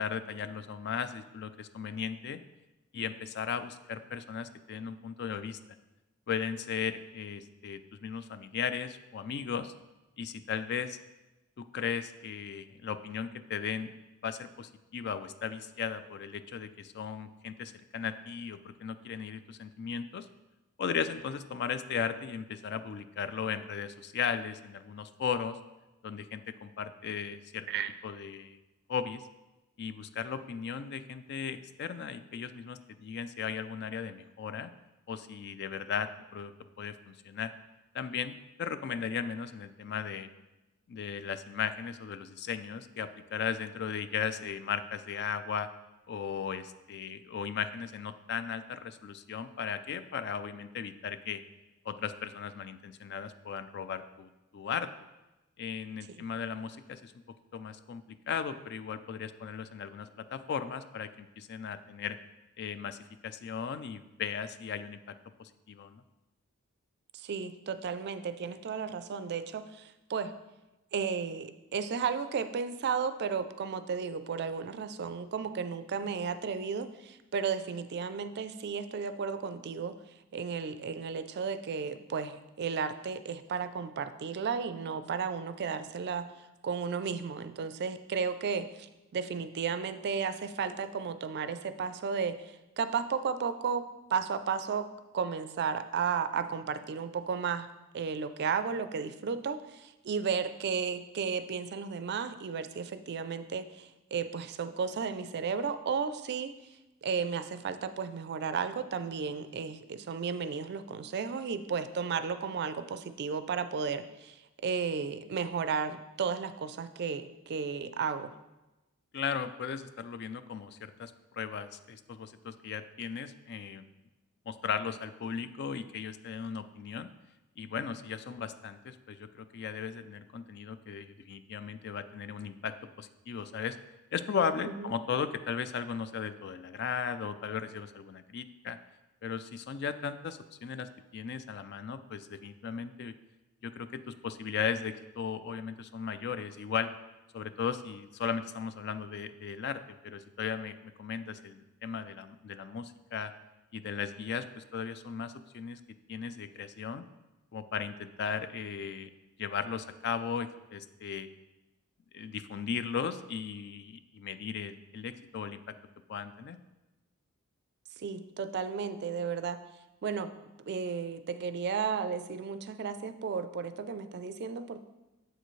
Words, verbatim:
intentar detallarlos aún más, si tú lo crees conveniente, y empezar a buscar personas que te den un punto de vista. Pueden ser este, tus mismos familiares o amigos, y si tal vez tú crees que la opinión que te den va a ser positiva o está viciada por el hecho de que son gente cercana a ti o porque no quieren herir tus sentimientos, podrías entonces tomar este arte y empezar a publicarlo en redes sociales, en algunos foros, donde gente comparte cierto tipo de hobbies y buscar la opinión de gente externa y que ellos mismos te digan si hay algún área de mejora o si de verdad tu producto puede funcionar. También te recomendaría, al menos en el tema de, de las imágenes o de los diseños, que aplicaras dentro de ellas eh, marcas de agua o, este, o imágenes en no tan alta resolución. ¿Para qué? Para obviamente evitar que otras personas malintencionadas puedan robar tu, tu arte. En el Sí. tema de la música sí es un poquito más complicado, pero igual podrías ponerlos en algunas plataformas para que empiecen a tener eh, masificación y veas si hay un impacto positivo, ¿no? Sí, totalmente, tienes toda la razón. De hecho, pues, eh, eso es algo que he pensado, pero como te digo, por alguna razón como que nunca me he atrevido, pero definitivamente sí estoy de acuerdo contigo en el, en el hecho de que, pues, el arte es para compartirla y no para uno quedársela con uno mismo. Entonces, creo que definitivamente hace falta como tomar ese paso de capaz poco a poco, paso a paso, comenzar a, a compartir un poco más eh, lo que hago, lo que disfruto y ver qué, qué piensan los demás y ver si efectivamente eh, pues son cosas de mi cerebro o si eh, me hace falta pues mejorar algo, también eh, son bienvenidos los consejos y pues tomarlo como algo positivo para poder eh, mejorar todas las cosas que, que hago. Claro, puedes estarlo viendo como ciertas pruebas, estos bocetos que ya tienes, eh, mostrarlos al público y que ellos te den una opinión. Y bueno, si ya son bastantes, pues yo creo que ya debes de tener contenido que definitivamente va a tener un impacto positivo, ¿sabes? Es probable, como todo, que tal vez algo no sea del todo del agrado, o tal vez recibas alguna crítica, pero si son ya tantas opciones las que tienes a la mano, pues definitivamente yo creo que tus posibilidades de éxito obviamente son mayores. Igual, sobre todo si solamente estamos hablando de, del arte, pero si todavía me, me comentas el tema de la, de la música y de las guías, pues todavía son más opciones que tienes de creación como para intentar eh, llevarlos a cabo, este, eh, difundirlos y, y medir el, el éxito o el impacto que puedan tener. Sí, totalmente, de verdad. Bueno, eh, te quería decir muchas gracias por, por esto que me estás diciendo, por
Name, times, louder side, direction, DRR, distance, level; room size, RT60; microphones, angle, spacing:
voice 1, 0.0-2.4 2.9-5.6 6.3-9.7 10.2-11.0 11.6-13.9 14.2-20.3 20.8-25.6 26.0-27.7 28.0-28.6 28.9-29.3 29.8-34.7 35.1-36.5 36.8-37.5 37.9-40.3 40.9-45.7 46.1-51.4 51.9-54.9 55.6-57.1 57.5-62.2 62.6-65.1 65.4-66.0 119.1-123.8 124.5-127.1 127.6-133.8 134.1-138.8 139.2-143.1 143.6-146.9 147.3-153.3 153.7-155.8 156.1-157.0 157.5-159.1 159.4-161.3 162.1-165.8 166.1-166.6, left 7 dB, 50° left, 12 dB, 0.4 m, -36 dB
voice 2, 67.1-70.3 70.9-79.9 80.3-86.3 86.6-94.9 95.1-106.5 107.0-118.3 134.6-134.9 168.0-169.6 170.0-170.3 170.7-174.8, right 6 dB, 50° right, 11 dB, 0.4 m, -34 dB
7.8 x 6.7 x 3.1 m, 1.0 s
head